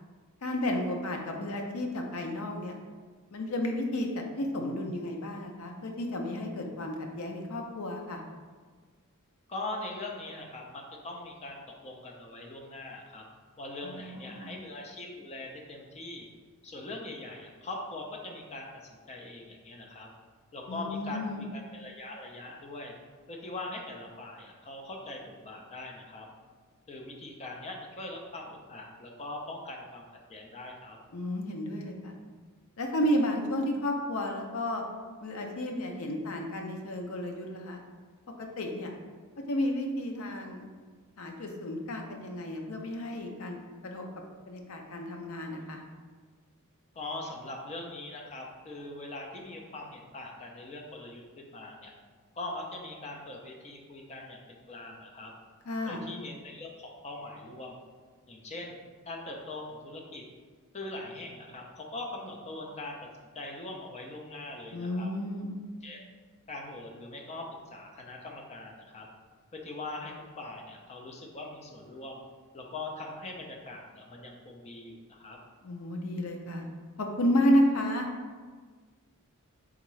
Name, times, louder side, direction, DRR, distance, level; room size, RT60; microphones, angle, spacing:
voice 1, 0.4-2.8 3.3-8.2 13.8-14.6 20.7-21.5 31.1-32.1 32.8-34.8 35.2-37.8 38.4-38.9 39.5-40.7 41.2-44.1 44.5-45.8 55.7-56.1 64.7-65.6 75.6-76.7 77.0-78.1, left 1 dB, 70° left, 2 dB, 0.6 m, -32 dB
voice 2, 9.5-11.6 11.8-13.2 13.6-16.3 16.6-20.1 20.5-22.9 23.3-26.3 26.9-30.0 30.3-31.0 47.0-51.9 52.4-55.3 55.8-57.8 58.3-58.7 59.1-60.2 60.7-62.9 63.3-65.1 65.8-66.0 66.5-67.4 67.7-69.1 69.5-72.2 72.5-75.4, left 2 dB, 30° left, 0 dB, 0.5 m, -41 dB
3.7 x 3.5 x 3.1 m, 1.5 s
head